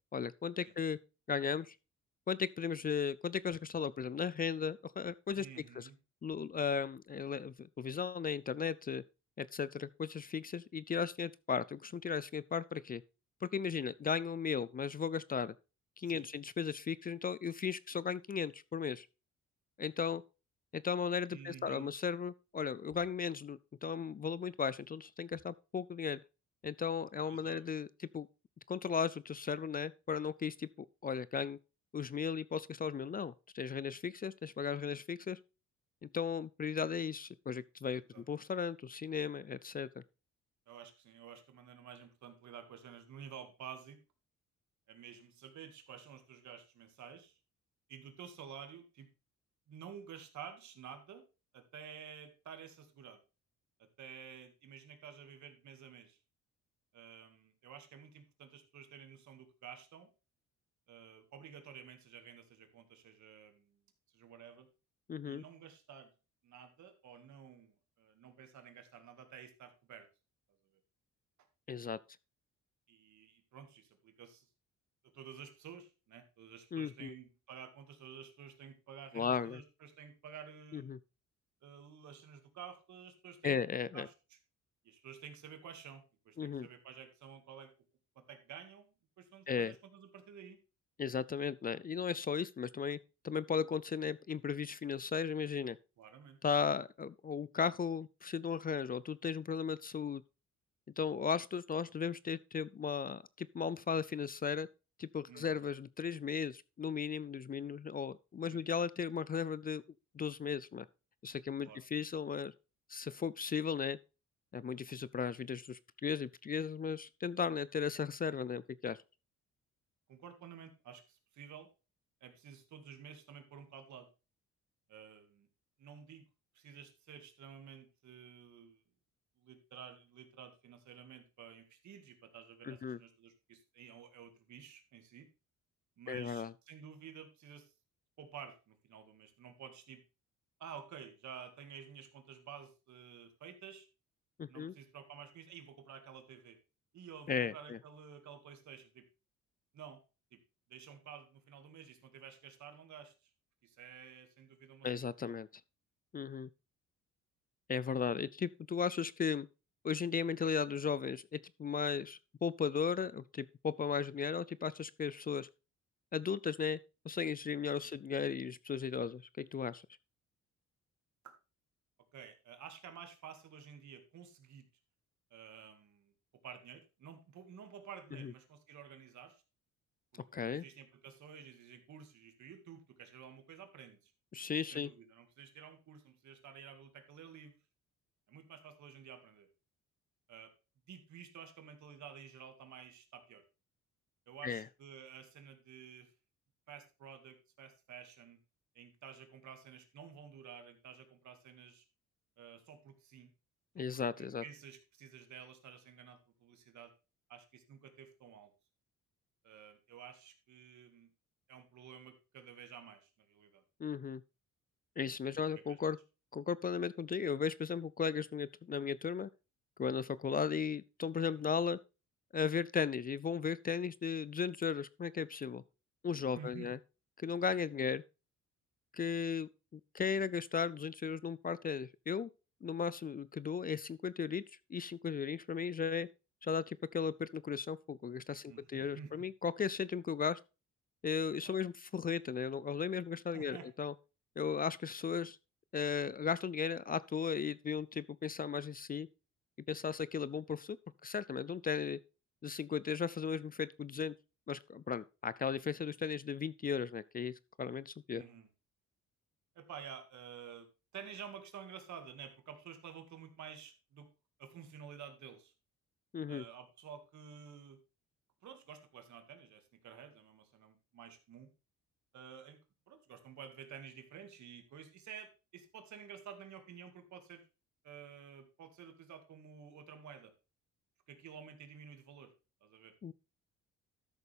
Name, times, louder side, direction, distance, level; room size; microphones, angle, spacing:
voice 1, 0.1-1.0 1.3-1.8 2.3-5.5 5.7-5.9 6.2-9.0 9.4-13.0 13.4-15.5 16.0-19.1 19.8-20.2 20.7-26.2 26.6-27.9 28.1-28.3 28.7-31.6 31.9-35.4 36.0-40.0 65.1-65.4 71.7-72.0 76.7-77.1 79.1-79.6 80.7-81.0 83.4-84.1 86.4-86.7 89.5-89.7 91.0-93.0 93.2-95.8 96.4-100.2 101.0-104.7 105.0-109.8 110.1-110.9 111.2-112.5 112.9-114.0 114.5-119.0 132.6-133.0 136.1-136.5 144.4-144.7 147.3-147.8 154.8-155.5 156.1-156.5 157.7-159.5 159.8-165.5 166.1-166.8 167.0-169.8 178.2-178.3 180.3-180.6 184.3-184.9 194.4-194.7 203.8-204.4 213.8-214.2 215.0-216.0 216.3-219.3 219.8-221.8 222.3-225.6 226.0-226.8 227.2-228.0 228.9-232.3 232.6-234.4 234.7-236.1 236.4-240.4 241.0-243.9 244.4-245.4 245.7-249.1 249.7-250.8 251.0-252.0 252.4-254.1 254.5-258.2 266.1-266.4 283.0-283.1, left 6 dB, 30° left, 0.4 m, -36 dB
voice 2, 5.3-6.0 16.1-16.3 21.3-21.9 27.3-27.6 38.1-38.2 40.7-44.0 44.9-47.4 47.9-49.1 49.7-51.3 51.5-53.2 54.0-56.2 56.9-60.1 60.9-63.8 64.1-64.7 65.2-66.1 66.4-70.1 71.8-71.9 72.9-74.5 75.1-80.8 81.6-83.6 83.9-84.4 84.8-87.7 88.2-90.6 96.0-96.4 105.3-105.6 108.5-108.6 111.6-111.8 120.1-121.7 122.2-124.1 124.9-125.5 125.8-126.2 126.5-128.8 129.4-135.3 136.0-137.7 138.2-140.0 140.6-143.9 144.5-146.6 146.9-149.1 149.7-150.0 150.3-150.4 150.7-153.3 153.6-155.4 171.2-171.3 172.1-174.7 175.3-176.1 176.4-179.4 180.1-184.1 184.7-187.6 188.3-189.5 190.3-190.5 190.9-193.4 194.3-196.1 196.7-198.4 198.7-201.8 202.4-203.3 203.8-206.9 207.3-208.5 209.4-211.1 211.5-213.6 215.7-215.8 221.4-221.5 226.3-226.7 238.4-239.3 241.4-241.5 243.3-243.7 258.1-258.5 259.6-260.7 260.9-264.1 264.4-265.5 266.3-267.8 268.4-271.5 272.1-272.6 272.9-277.4 277.8-280.3 281.1-282.3 282.6-282.9, right 8 dB, 70° right, 2.1 m, -52 dB
12.5 x 6.7 x 3.4 m
cardioid pair, 90°, 30 cm